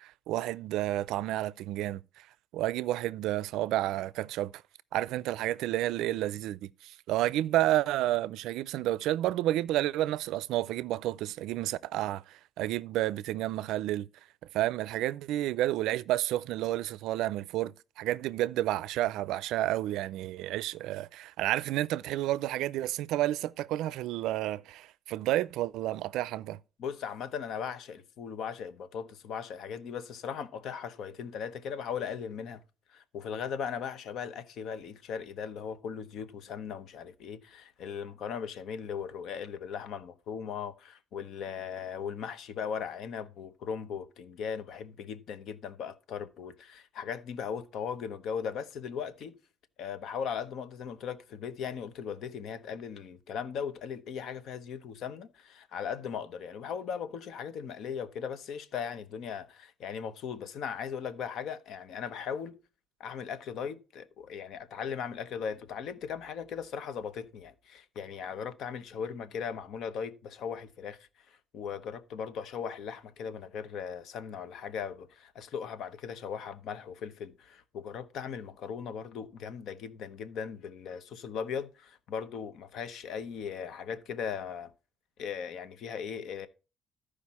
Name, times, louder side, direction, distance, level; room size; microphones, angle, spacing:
voice 1, 0.0-2.3 2.5-4.6 4.9-14.1 14.5-26.6, right 14 dB, 80° right, 0.4 m, -30 dB
voice 2, 26.8-32.6 32.9-49.3 49.8-62.6 63.0-84.7 85.2-86.5, left 7 dB, 55° left, 0.9 m, -38 dB
13.5 x 5.0 x 4.2 m
cardioid pair, 170°, 0 cm